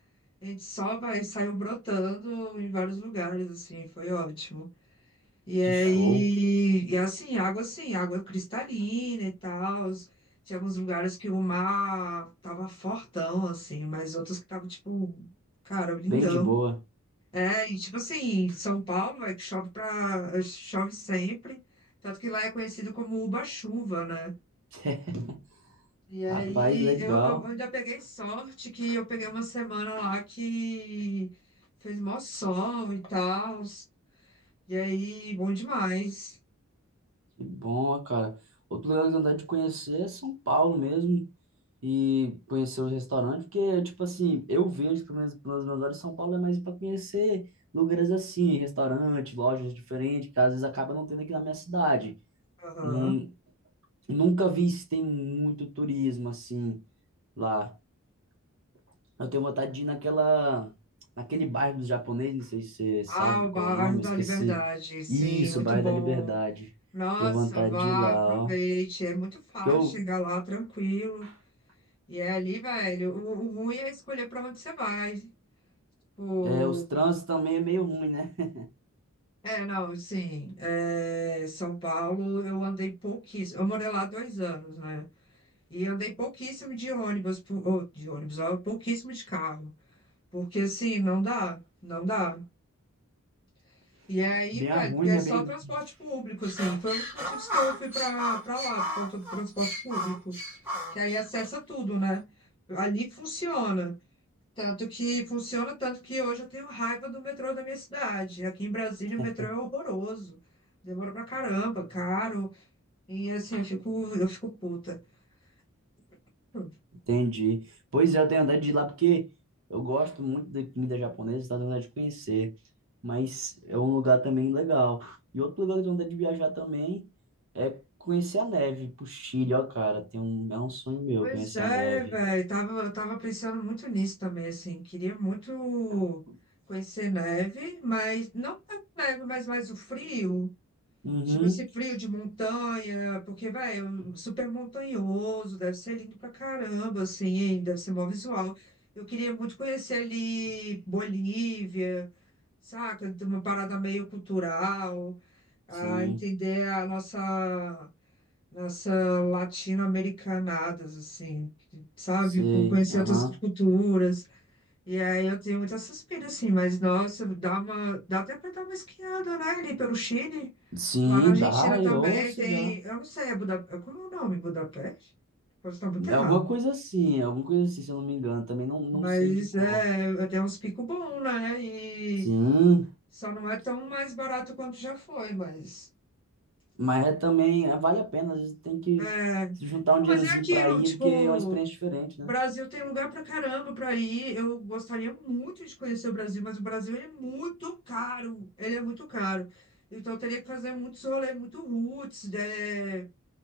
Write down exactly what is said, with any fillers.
A gente só vai, saiu brotando em vários lugares, assim, foi ótimo. E Que show. aí, e assim, água assim, água cristalina e tal. Tinha alguns lugares que o mar tava fortão, assim, mas outros que tava, tipo, cara, Bem de lindão. boa. É, e tipo assim, São Paulo, é que chove pra, chove sempre, tanto que lá é conhecido como Uba-chuva, né? E Rapaz, aí eu, eu legal. ainda peguei sorte que eu peguei uma semana lá que fez mó sol e tal. E aí, bom demais. Que bom, cara. Outro lugar que eu tenho vontade de conhecer é São Paulo mesmo. E conhecer os restaurantes, porque, tipo assim, eu vejo, pelo menos pelos meus olhos, São Paulo é mais para conhecer lugares assim, restaurantes, lojas diferentes, que às vezes acaba não tendo aqui na minha cidade. Aham. Nun- Nunca vi se tem muito turismo assim lá. Eu tenho vontade de ir naquela, naquele bairro dos japoneses, não sei se você Ah, sabe o qual é o bairro nome, eu da esqueci. Liberdade, sim, Isso, muito bairro da bom. Liberdade. Tenho Nossa, vontade de ir vá, lá, ó. aproveite. É muito fácil Show. chegar lá tranquilo. E é ali, velho. O, o ruim é escolher pra onde você vai. É, os O, trânsitos também é meio ruim, né? é, não, sim. É, São Paulo, eu andei pouquíssimo. Eu morei lá dois anos, né? E andei pouquíssimo de ônibus, por- ou de ônibus, ó, pouquíssimo de carro. Porque assim, não dá, não dá. E aí, Bem velho, porque ruim, é né? só Bem... transporte público, assim. Foi um dos motivos que eu fui pra, pra lá, por conta do transporte público. Que aí acessa tudo, né? Ali funciona. Tanto que funciona, tanto que hoje eu tenho raiva do metrô da minha cidade. Aqui em Brasília o metrô é horroroso. Demora pra caramba, caro. E assim, eu fico, eu fico puta. Entendi. Pois é, eu tenho vontade de ir lá porque eu gosto muito de comida japonesa, tá? Tenho vontade de conhecer. Mas é um lugar também legal. E outro lugar que eu tenho vontade de viajar também é conhecer a neve pro Chile, ó, cara. Tem um, é um sonho meu Pois conhecer a é, neve. velho. Tava, eu tava pensando muito nisso também, assim. Queria muito conhecer neve, mas não a neve, mas mais o frio. Tipo esse Uhum. frio de montanha, porque, vai, é um super montanhoso, deve ser lindo pra caramba, assim, deve ser bom visual. Eu queria muito conhecer ali Bolívia, saca? Ter uma parada meio cultural, a Sim. entender a nossa, nossa latino-americanadas, assim, sabe? Sei. Conhecer outras Aham. culturas. E aí eu tenho muita suspira, assim, mas nossa, dá uma, dá até pra dar uma esquiada, né, ali pelo Chile. Lá na Sim, dá, Argentina eu também ouço já. tem, eu não sei, é Buda, como é o nome? Budapeste? Posso estar muito É alguma errado. coisa assim, é alguma coisa assim, se eu não me engano. Também não, não sei de Mas qual. é, tem uns picos bons, né? E Sim. só não é tão mais barato quanto já foi, mas. Mas é também, é, vale a pena, às vezes tem que É, se juntar um não, mas é dinheirozinho pra aquilo, ir, porque é uma tipo, experiência diferente, o né? Brasil tem lugar pra caramba pra ir. Eu gostaria muito de conhecer o Brasil, mas o Brasil ele é muito caro. Ele é muito caro. Então eu teria que fazer muitos rolês muito roots, né?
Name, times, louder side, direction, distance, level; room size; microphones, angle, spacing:
voice 1, 0.4-4.7 5.5-10.1 10.5-15.3 15.6-16.5 17.3-21.6 22.0-24.3 26.1-31.3 31.8-33.8 34.7-36.4 52.6-53.1 63.1-66.3 66.9-71.3 72.1-75.3 76.2-76.8 79.4-85.1 85.7-89.7 90.3-92.4 94.1-100.4 100.9-102.3 102.7-103.9 104.6-110.4 110.8-112.5 113.1-115.0 116.5-116.7 131.2-136.2 136.7-140.5 141.3-148.7 148.9-152.1 152.6-155.1 155.7-157.9 158.5-164.2 164.9-170.5 171.0-174.9 175.6-176.5 178.9-182.3 183.2-185.9 189.0-189.6 190.0-191.6 192.2-199.5 199.9-203.1, right 1 dB, 25° left, 1.4 m, -31 dB
voice 2, 5.7-6.2 16.1-16.7 24.7-25.4 26.3-27.4 30.0-30.1 37.4-38.4 38.7-41.2 41.8-47.4 47.7-52.1 52.8-53.3 54.1-56.8 57.4-57.7 59.2-60.7 61.2-64.6 65.1-66.6 67.2-68.5 69.6-69.9 76.4-78.7 94.5-95.5 117.1-117.7 117.9-119.3 119.7-122.5 123.0-127.1 127.5-132.0 141.0-141.6 155.8-156.2 162.4-163.3 170.7-172.7 176.0-179.8 182.2-182.9 186.8-189.0 189.6-192.3, right 2 dB, 65° right, 0.9 m, -27 dB
sound 1, 96.4-101.5, equal, 10° right, 0.8 m, -33 dB
2.5 x 2.3 x 2.8 m
head